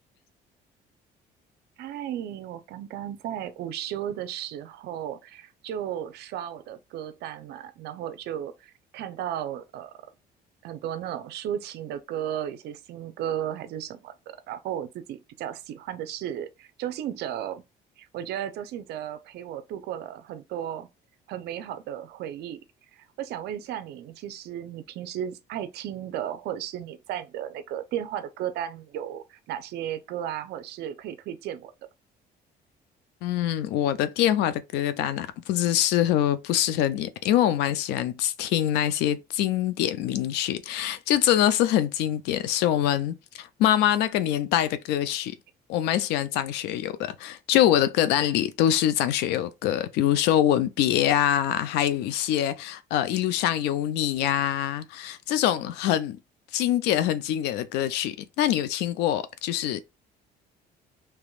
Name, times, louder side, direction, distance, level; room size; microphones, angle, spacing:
voice 1, 1.8-9.9 10.6-17.6 18.0-20.9 21.3-22.6 22.9-31.7, right 10 dB, 75° right, 0.6 m, -34 dB
voice 2, 33.2-45.4 45.7-56.2 56.5-59.8, left 11 dB, 90° left, 0.5 m, -24 dB
3.4 x 2.9 x 2.3 m
cardioid pair, 110°, 17 cm